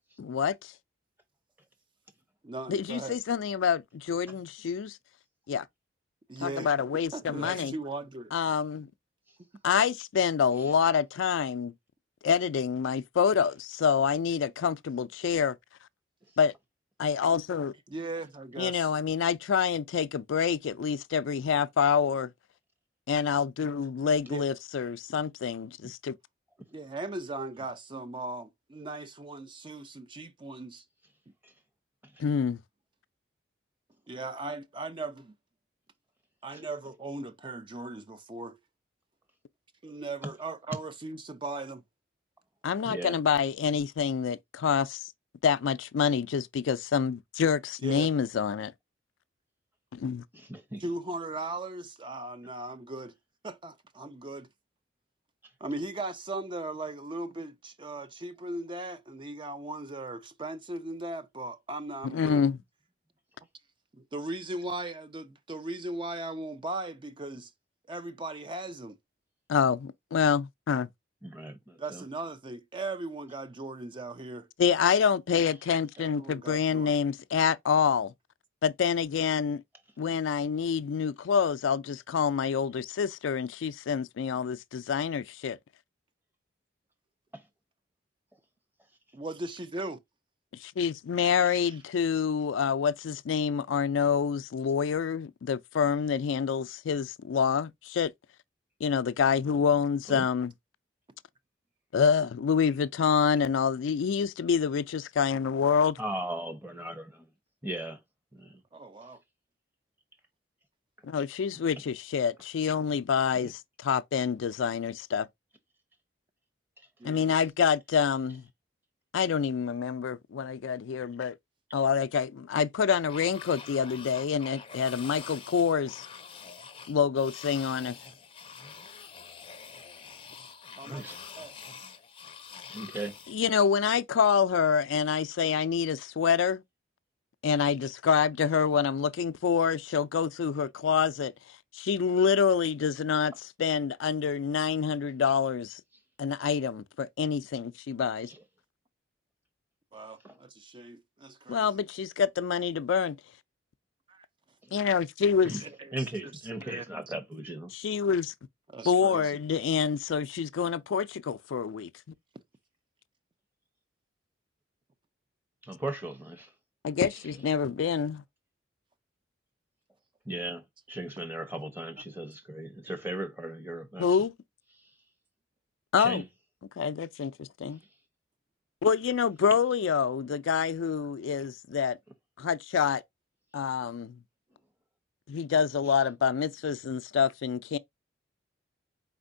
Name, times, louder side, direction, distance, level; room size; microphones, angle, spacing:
voice 1, 0.2-0.7 2.7-5.0 5.5-5.6 6.4-7.7 8.3-8.9 9.6-11.7 12.2-15.6 16.4-16.5 17.0-17.7 18.6-22.3 23.1-26.1 32.2-32.6 42.6-45.1 45.4-48.7 49.9-50.2 62.0-62.6 69.5-70.9 74.6-78.1 78.6-79.6 80.0-85.6 90.6-98.1 98.8-100.5 101.9-106.0 111.0-115.3 117.0-118.4 119.1-121.4 121.7-126.1 126.9-128.0 133.3-136.6 137.4-141.3 141.7-145.8 146.2-148.3 151.5-153.2 154.7-155.5 157.7-158.3 158.8-161.9 166.8-168.2 174.0-174.3 175.9-176.2 176.8-177.8 178.8-182.0 182.4-183.0 183.5-184.2 185.3-187.8, left 7 dB, 85° left, 0.4 m, -27 dB
voice 2, 2.4-3.2 6.3-6.7 7.1-8.3 17.9-18.9 24.3-24.4 26.7-30.8 34.1-35.4 36.4-38.6 39.8-41.8 47.8-48.1 50.8-53.1 53.4-54.5 55.6-62.4 63.9-67.5 67.9-68.9 71.8-74.5 76.0-76.9 89.1-90.0 108.7-109.2 117.0-117.4 130.8-131.1 131.4-131.5 149.9-151.8 154.1-154.3 155.6-155.9 156.6-156.8 158.7-159.4, right 2 dB, 25° right, 0.4 m, -38 dB
voice 3, 7.4-7.7 10.6-10.7 31.4-31.5 32.0-32.2 36.5-36.6 40.2-40.3 42.8-43.2 50.3-50.8 71.2-72.0 87.3-87.4 91.4-91.5 100.1-100.2 106.0-107.3 107.6-108.0 108.3-108.6 113.3-113.5 130.8-131.2 132.7-133.2 148.3-148.4 150.2-150.4 154.6-154.8 155.4-155.6 155.9-157.7 165.6-166.5 170.2-174.1 176.0-176.3 185.9-186.0, right 1 dB, 10° right, 0.8 m, -38 dB
sound 1, 123.1-133.4, left 6 dB, 30° left, 0.5 m, -46 dB
4.4 x 4.0 x 2.6 m
head